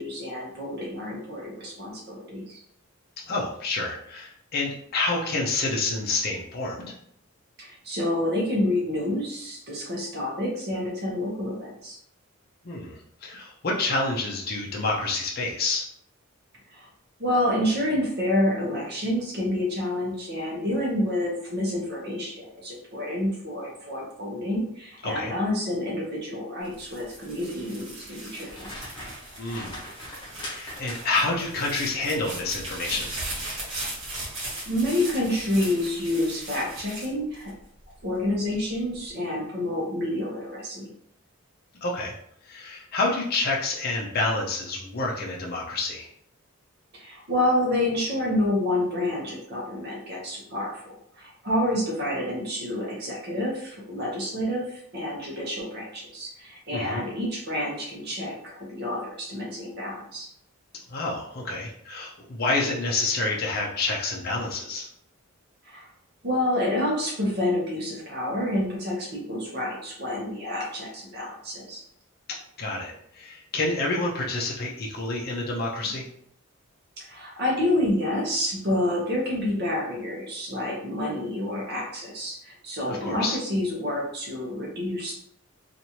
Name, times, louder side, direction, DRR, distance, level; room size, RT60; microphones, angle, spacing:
voice 1, 0.0-2.6 7.6-12.0 16.7-16.9 17.2-28.7 34.7-37.5 38.0-40.9 46.9-50.8 51.2-60.3 65.6-65.9 66.2-71.8 77.0-85.1, left 1 dB, 45° right, -4 dB, 0.8 m, -28 dB
voice 2, 3.3-6.9 12.6-12.9 13.2-15.9 25.0-25.3 29.4-29.9 30.4-33.1 41.8-42.1 42.4-46.1 56.7-57.0 60.9-64.9 72.6-76.0 82.9-83.4, left 2 dB, 45° left, -2 dB, 0.5 m, -28 dB
sound 1, 26.6-38.0 38.5-39.1, right 2 dB, 65° right, 1.3 m, -38 dB
sound 2, 28.5-31.4 33.8-34.1 34.6-34.8, left 1 dB, 20° left, 0.9 m, -41 dB
3.0 x 2.5 x 2.8 m, 0.67 s
head